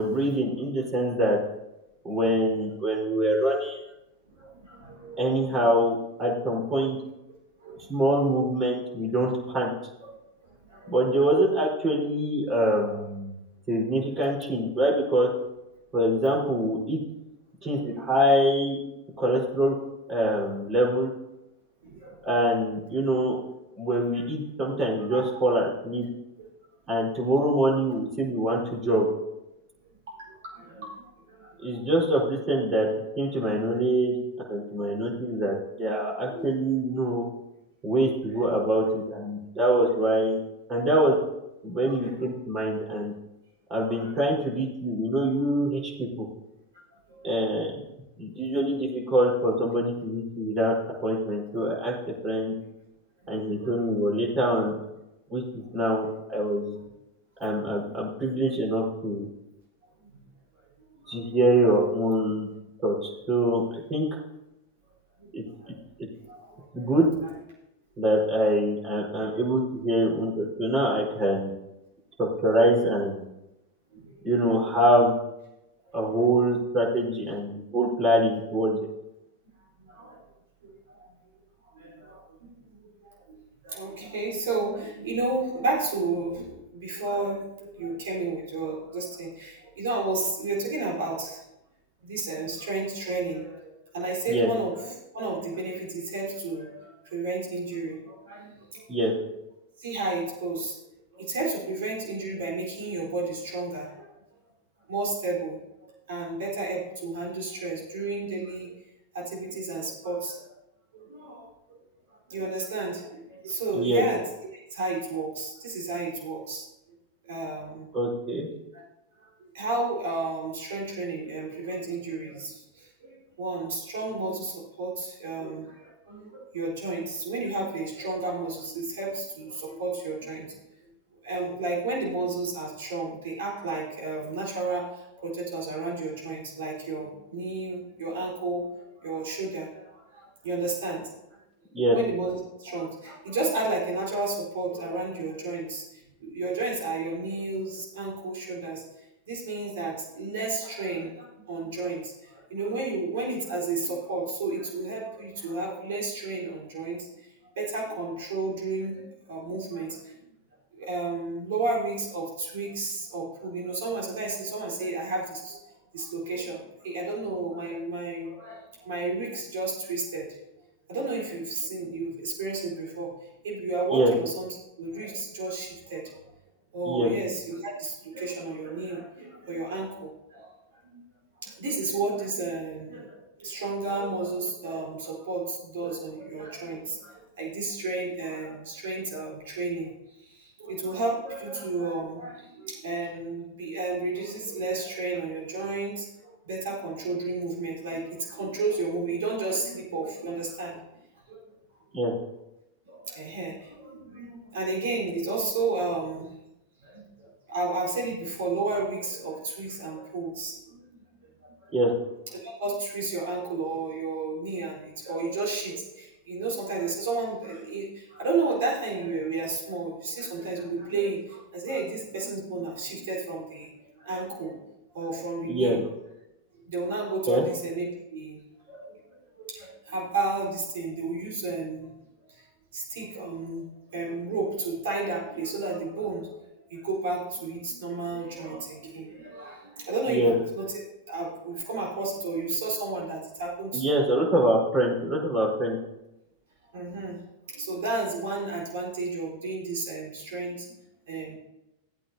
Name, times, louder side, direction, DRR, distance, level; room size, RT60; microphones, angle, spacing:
voice 1, 0.0-1.4 2.0-3.8 5.2-7.0 7.9-9.7 10.9-13.3 13.7-15.3 15.9-17.0 17.6-18.8 19.2-19.7 20.1-21.1 22.2-23.3 23.8-26.0 26.9-29.1 31.6-32.9 33.2-34.1 34.5-37.3 37.8-40.4 40.7-41.2 41.6-43.1 43.7-46.2 47.2-47.7 48.2-50.7 51.0-52.5 53.3-54.7 55.3-56.7 57.4-59.2 61.1-62.5 62.8-64.1 65.3-65.4 66.7-67.1 68.0-71.5 72.2-73.2 74.2-75.1 75.9-78.8 94.3-94.5 98.9-99.1 113.7-114.0 117.9-118.5 141.7-142.0 173.9-174.1 176.8-177.1 201.9-202.1 211.7-211.9 225.5-225.8 227.3-227.4 240.1-240.3 243.7-245.8, right 1 dB, 30° right, -2 dB, 4.4 m, -24 dB
voice 2, 4.4-5.6 7.6-7.8 9.4-9.5 10.0-10.1 10.7-11.0 17.6-18.1 21.8-22.3 24.1-24.3 25.1-25.2 27.3-27.4 30.1-31.8 36.2-36.4 37.9-38.1 38.3-38.5 41.8-42.3 42.9-43.0 43.7-44.1 47.1-47.6 53.5-53.8 56.8-56.9 57.8-58.0 60.0-60.1 60.9-61.2 65.2-65.3 65.6-65.8 66.3-67.0 73.9-74.1 79.8-80.2 80.6-81.0 81.7-83.4 83.6-91.4 92.0-98.9 99.8-100.8 101.1-104.1 104.9-108.7 109.1-110.4 110.9-111.8 112.3-114.2 114.7-116.7 117.2-117.9 118.7-118.8 119.2-130.6 131.2-141.1 141.9-148.8 149.3-157.1 157.6-160.1 160.7-165.6 165.9-170.4 170.9-173.1 173.4-174.5 174.8-176.2 176.7-180.5 180.9-181.0 181.4-189.9 190.2-200.8 201.3-201.4 202.9-206.3 206.8-210.8 211.4-211.7 212.4-224.6 224.9-225.8 226.7-228.4 228.7-231.9 232.3-232.4 232.7-233.7 233.9-236.4 236.7-240.8 241.1-243.8 246.7-247.2 247.5-250.7 251.1-251.4, right 3 dB, 70° right, -2 dB, 4.2 m, -32 dB
17.0 x 8.8 x 2.8 m, 0.91 s
hypercardioid pair, 95°, 0 cm